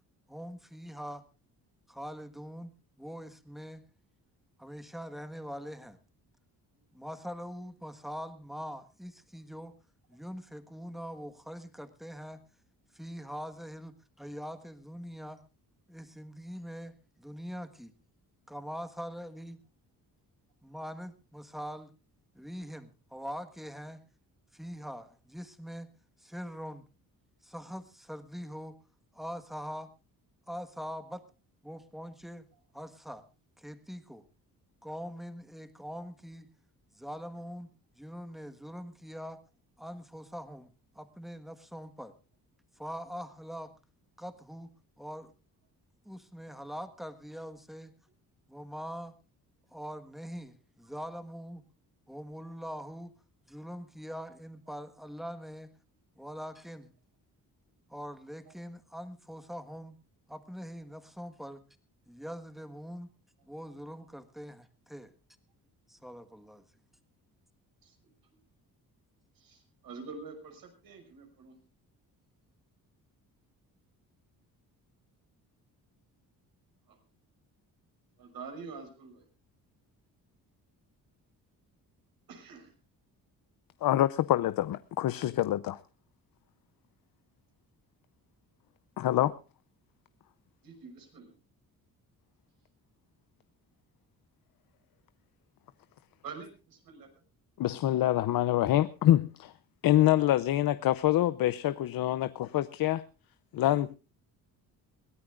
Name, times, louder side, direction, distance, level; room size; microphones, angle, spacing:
voice 1, 0.3-1.3 1.9-3.8 4.6-6.0 6.9-9.8 10.1-12.4 12.9-15.4 15.9-17.9 18.5-19.6 20.6-21.9 22.3-24.0 24.5-25.9 26.2-26.9 27.4-28.8 29.1-29.9 30.5-31.2 31.6-32.5 32.7-33.2 33.6-34.3 34.8-36.5 36.9-39.4 39.8-40.7 40.9-42.1 42.8-43.7 44.2-45.3 46.0-47.9 48.5-49.2 49.7-51.6 52.1-53.1 53.5-55.7 56.2-56.9 57.9-60.0 60.3-61.6 62.1-63.1 63.4-65.1 65.9-66.6, equal, ahead, 1.4 m, -43 dB
voice 2, 67.8-68.1 69.3-71.6 76.9-77.0 78.2-79.3 82.3-82.7 90.6-91.3 96.2-97.1, right 4 dB, 70° right, 6.3 m, -46 dB
voice 3, 83.8-85.8 89.0-89.3 97.6-99.5 99.8-103.0 103.5-104.0, left 13 dB, 70° left, 0.7 m, -26 dB
22.5 x 17.0 x 2.5 m
cardioid pair, 150°, 37 cm